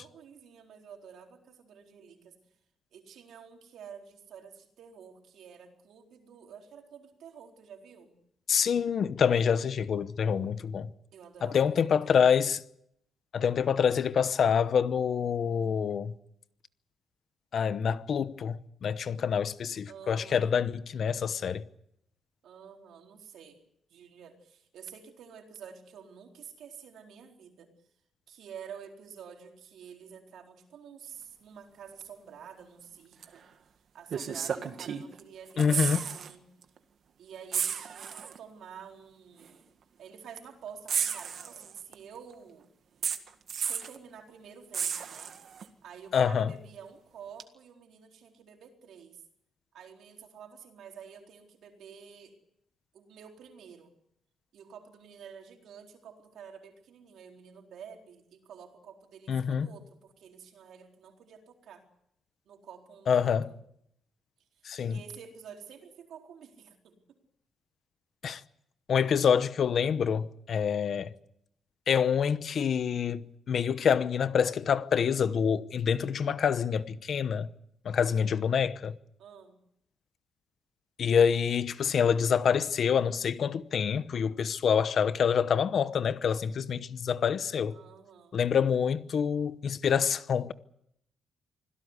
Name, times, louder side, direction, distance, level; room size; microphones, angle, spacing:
voice 1, 0.0-2.4 2.9-8.1 11.1-12.3 19.9-20.7 22.4-23.6 23.9-27.7 28.3-33.4 33.9-36.5 37.2-39.6 40.0-42.7 43.7-45.3 45.8-49.2 49.7-52.4 52.9-53.9 54.5-61.8 62.5-63.5 64.6-67.2 78.2-78.6 79.2-79.6 87.7-88.4, right 7 dB, 70° right, 4.1 m, -49 dB
voice 2, 8.5-10.9 11.4-12.6 13.3-16.1 17.5-21.6 35.6-36.0 46.1-46.5 59.3-59.7 63.1-63.5 64.6-64.9 68.2-68.4 68.9-71.1 71.9-77.5 77.8-79.0 81.0-87.8 88.3-90.5, left 7 dB, 45° left, 0.9 m, -26 dB
sound 1, 33.2-33.4 34.1-35.2 35.5-36.3 36.6-36.8 37.5-38.4 39.4-39.5 40.9-41.9 43.0-44.0 44.7-45.7 47.4-47.5, right 7 dB, 50° right, 1.8 m, -33 dB
25.5 x 17.0 x 8.2 m
cardioid pair, 170°, 0 cm